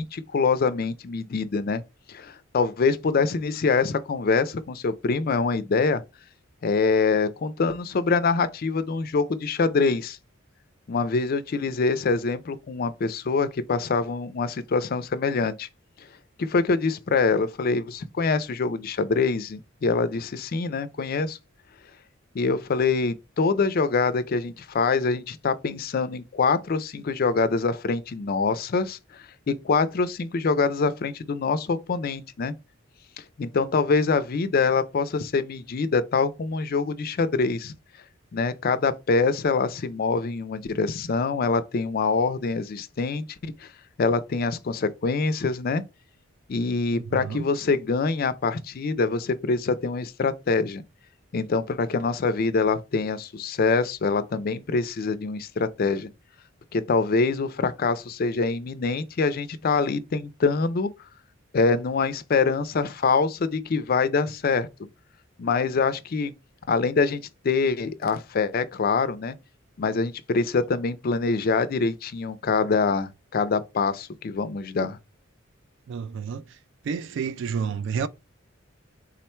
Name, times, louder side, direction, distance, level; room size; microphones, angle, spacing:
voice 1, 0.0-1.8 2.1-6.0 6.6-10.2 10.9-15.7 16.4-21.4 22.3-32.5 33.4-37.7 38.3-43.2 43.6-43.7 44.0-45.8 46.5-50.8 51.3-56.1 56.7-60.9 61.5-64.7 65.4-66.3 66.7-69.4 69.8-75.0, left 4 dB, 45° left, 0.4 m, -25 dB
voice 2, 46.9-47.5 75.9-76.4 76.8-78.1, right 6 dB, 60° right, 0.3 m, -30 dB
3.7 x 2.2 x 4.3 m
head